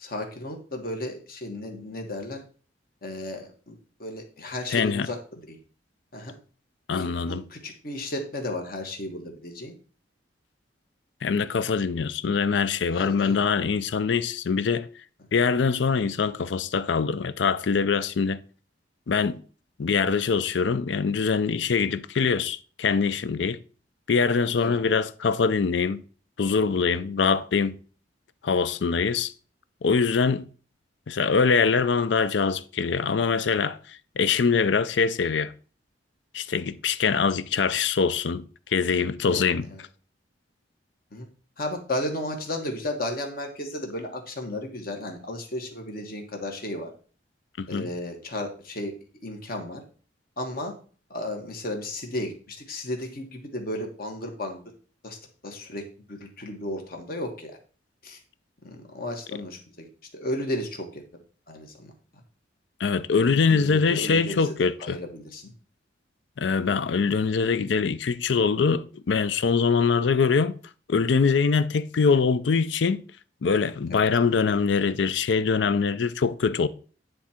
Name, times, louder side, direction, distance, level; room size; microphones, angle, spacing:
voice 1, 0.0-2.4 3.0-5.2 5.4-5.6 6.1-6.4 6.9-9.7 12.9-13.5 15.3-15.4 24.6-24.8 39.2-39.8 41.1-41.3 41.6-46.9 47.7-48.9 49.2-49.8 50.4-50.7 51.1-54.6 55.0-55.2 55.4-57.6 58.0-58.2 58.6-59.9 60.1-61.0 61.5-62.2 63.2-65.5 73.9-74.0, left 1 dB, 50° left, 1.5 m, -34 dB
voice 2, 4.7-5.1 6.9-7.4 11.2-14.9 15.3-18.4 19.1-19.4 19.8-23.6 24.1-26.0 26.4-27.8 28.4-29.3 29.8-30.4 31.1-35.5 36.3-39.7 47.6-47.9 62.8-65.0 66.4-70.6 70.9-73.0 73.4-76.7, left 5 dB, 70° left, 0.5 m, -23 dB
9.6 x 3.6 x 4.3 m
head